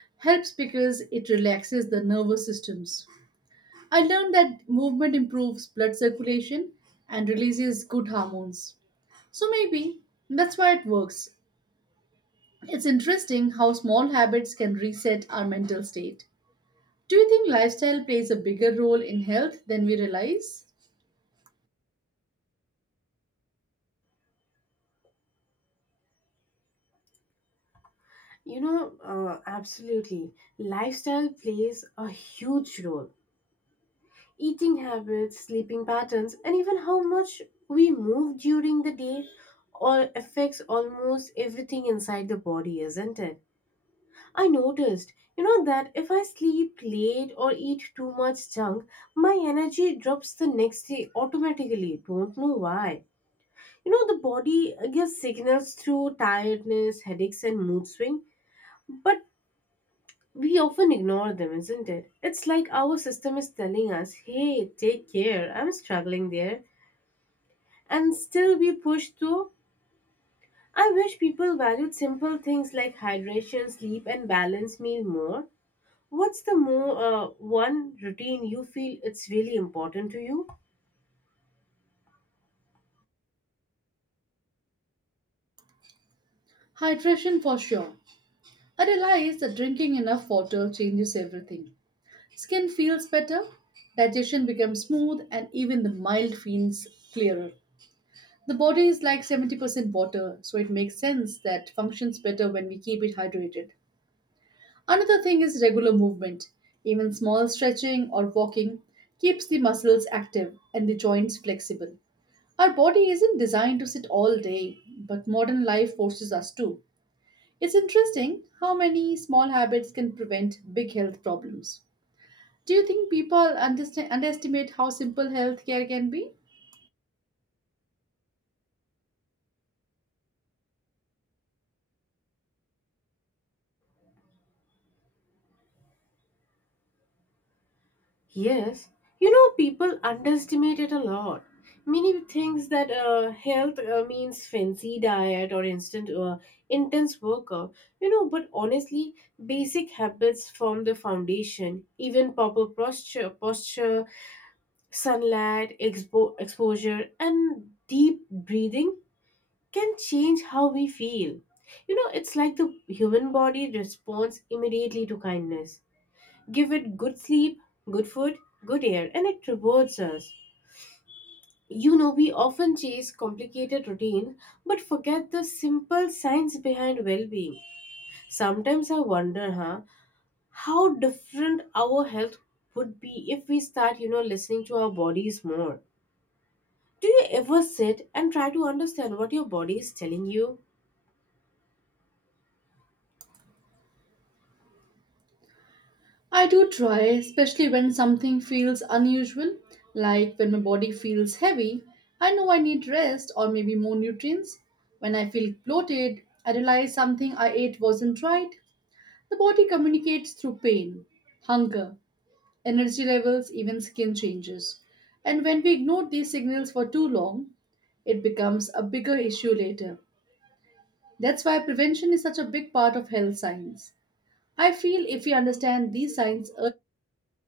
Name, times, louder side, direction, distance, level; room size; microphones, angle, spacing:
voice 1, 0.0-3.0 3.7-6.7 7.1-8.7 9.3-9.9 10.3-11.3 12.7-16.1 17.1-20.5 86.8-87.9 88.8-91.7 92.5-93.5 94.0-96.8 97.1-97.5 98.5-103.7 104.9-106.4 106.8-108.8 109.2-111.9 112.6-116.8 117.6-121.8 122.7-126.3 196.3-199.6 199.9-201.8 202.2-204.5 205.0-206.2 206.4-208.5 209.3-211.0 211.5-211.9 212.6-214.8 215.2-217.5 218.1-220.0 221.2-223.8 224.6-226.7, right 3 dB, 20° right, 0.4 m, -24 dB
voice 2, 28.5-30.3 30.6-33.1 34.4-37.4 37.7-39.4 39.8-43.3 44.1-45.0 45.4-53.0 53.6-58.2 58.6-59.2 60.3-66.6 67.9-69.5 70.8-75.4 76.1-80.4 138.3-138.8 139.2-141.4 141.9-146.4 146.7-147.7 148.0-149.1 149.4-154.5 154.9-158.9 159.7-161.4 161.7-165.8 166.5-167.5 167.9-168.4 168.6-170.5 170.7-171.3 171.7-179.8 180.5-182.3 182.8-185.8 187.0-190.6, left 2 dB, 10° left, 0.7 m, -26 dB
2.8 x 2.0 x 2.6 m
head